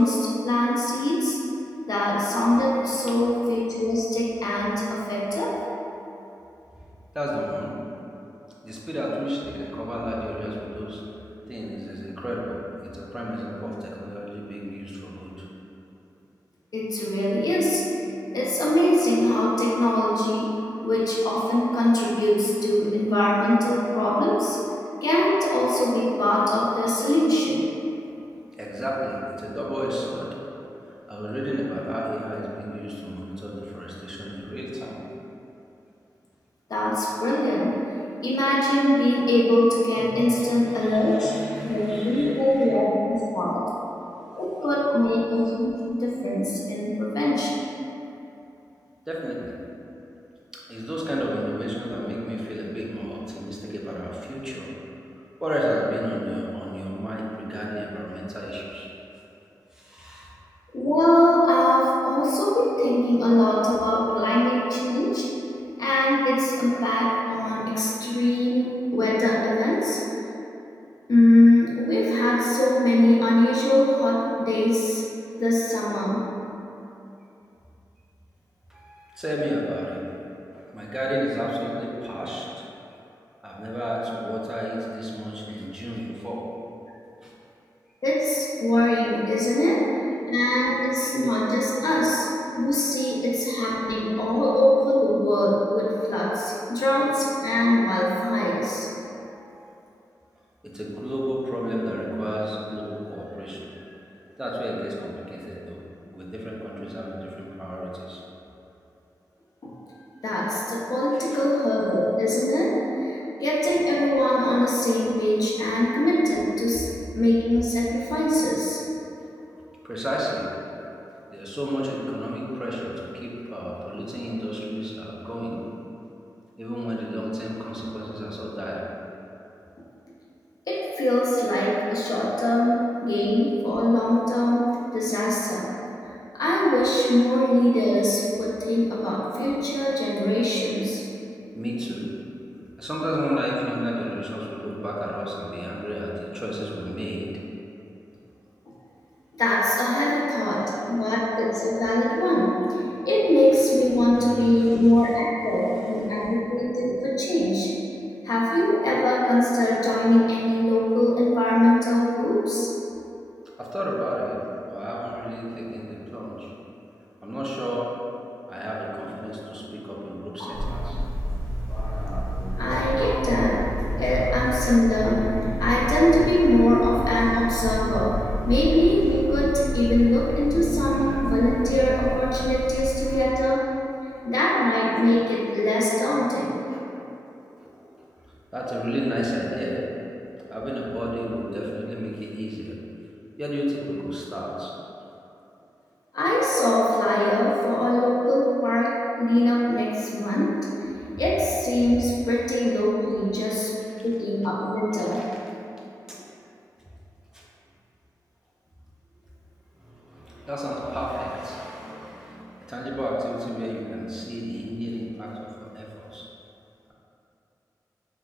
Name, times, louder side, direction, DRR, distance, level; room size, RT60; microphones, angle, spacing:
voice 1, 0.0-1.4 1.9-5.5 16.7-17.8 18.3-20.5 20.8-24.6 25.0-27.7 36.7-37.8 38.2-41.3 41.6-43.6 44.3-47.5 60.7-65.3 65.8-70.0 71.1-75.0 75.4-76.2 88.0-92.3 92.6-98.9 109.6-109.7 110.2-116.9 117.2-118.8 130.7-135.7 136.3-141.0 149.3-157.7 158.2-162.7 170.4-170.5 172.1-172.2 172.6-173.6 174.0-175.3 175.6-183.6 184.2-186.8 196.1-200.5 201.2-203.7 204.0-205.2, left 1 dB, 65° left, -6 dB, 0.6 m, -22 dB
voice 2, 7.1-7.8 8.6-11.0 11.5-12.6 12.9-15.5 28.6-30.4 30.8-35.0 40.3-42.9 44.8-45.1 49.1-49.5 50.5-54.7 55.1-58.9 59.7-60.3 78.7-80.0 80.5-82.6 83.4-86.5 87.2-87.3 89.6-89.9 90.6-91.1 91.7-92.0 92.9-93.3 93.8-93.9 99.2-99.7 100.6-105.8 106.1-108.2 111.1-111.4 119.2-119.3 119.8-120.5 121.3-125.6 126.6-128.9 141.5-142.1 142.8-147.3 153.9-155.1 156.0-156.2 163.6-166.5 167.2-167.9 168.5-171.0 187.4-187.9 188.2-189.9 190.5-192.8 193.4-194.7 204.9-205.3 206.1-206.2 207.3-207.5 209.8-216.3, equal, 10° right, -5 dB, 0.5 m, -32 dB
sound 1, 170.5-183.2, equal, 20° left, 1.4 m, -29 dB
3.6 x 2.9 x 2.3 m, 2.9 s
wide cardioid pair, 125°, 7 cm